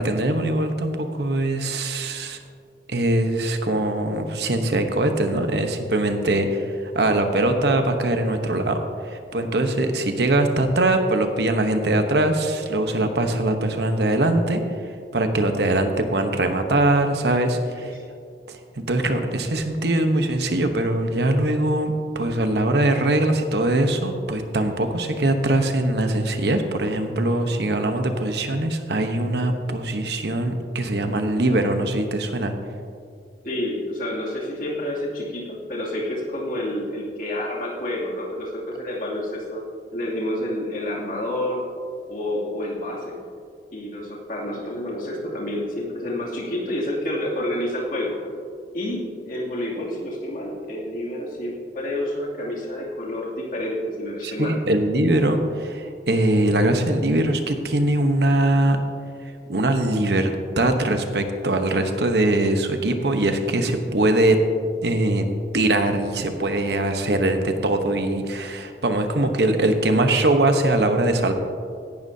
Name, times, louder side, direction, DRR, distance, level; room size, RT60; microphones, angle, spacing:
voice 1, 0.0-2.4 2.9-14.6 15.1-18.0 18.5-18.6 18.9-32.5 54.2-58.8 59.5-60.3 60.6-64.4 64.8-65.3 65.5-71.4, right 1 dB, 65° right, 6 dB, 1.0 m, -22 dB
voice 2, 33.4-39.6 39.9-41.6 42.1-43.2 43.7-48.3 48.7-54.6, left 1 dB, 50° left, -4 dB, 2.7 m, -29 dB
17.0 x 12.0 x 2.8 m, 2.2 s
head